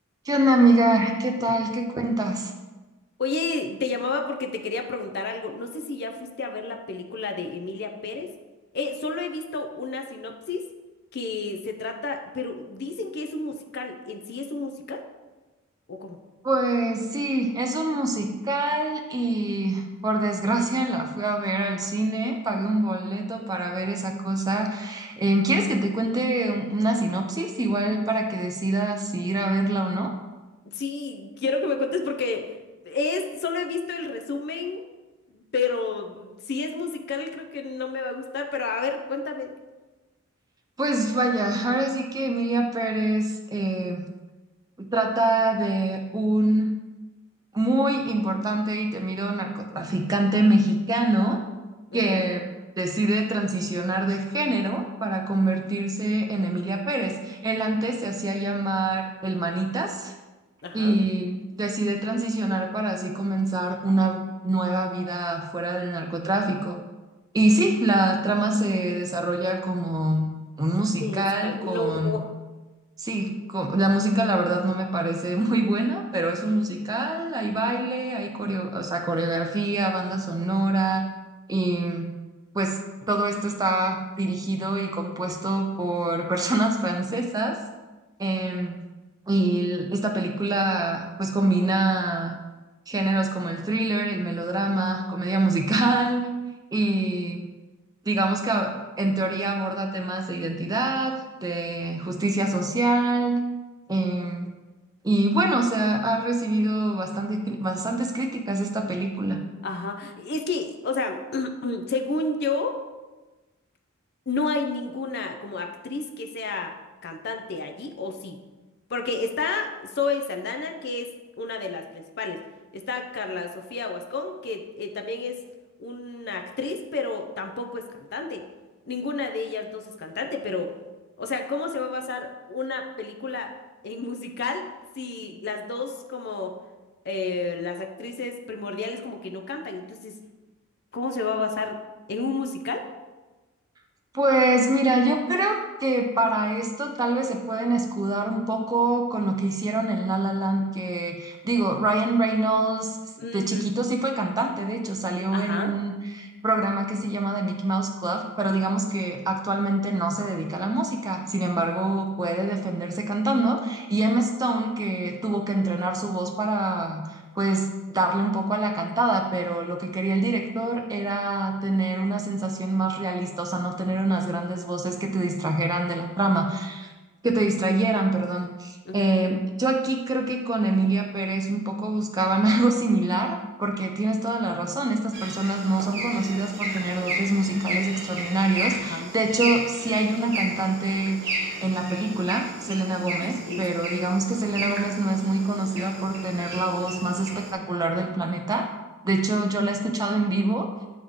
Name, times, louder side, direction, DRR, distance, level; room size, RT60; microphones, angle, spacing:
voice 1, 0.3-2.5 16.4-30.1 40.8-44.1 44.8-46.7 47.5-51.4 51.9-52.5 52.8-60.1 60.7-66.8 67.3-70.3 70.6-72.2 73.0-81.0 81.5-82.1 82.5-82.7 83.1-87.6 88.2-88.8 89.3-92.3 92.9-96.3 96.7-97.4 98.1-103.4 103.9-104.5 105.0-109.4 144.1-153.0 153.3-176.9 177.2-198.7 199.0-200.7, right 2 dB, 20° right, 4 dB, 0.5 m, -25 dB
voice 2, 3.2-8.3 8.7-10.7 11.1-15.0 15.9-16.2 30.7-32.5 32.8-34.8 35.3-39.5 51.9-52.3 60.6-61.0 71.0-72.3 109.6-112.8 114.3-116.7 117.0-118.4 118.9-121.1 121.4-122.4 122.7-125.4 125.8-128.4 128.9-130.7 131.2-133.5 133.8-134.7 135.0-136.6 137.0-140.2 140.9-141.8 142.1-142.8 153.2-153.7 155.3-155.7 178.9-179.1 188.6-189.1 193.2-193.6, left 4 dB, 50° left, 5 dB, 0.5 m, -30 dB
sound 1, 185.1-197.5, right 2 dB, 55° right, 1.1 m, -33 dB
8.2 x 3.7 x 3.6 m, 1.2 s
head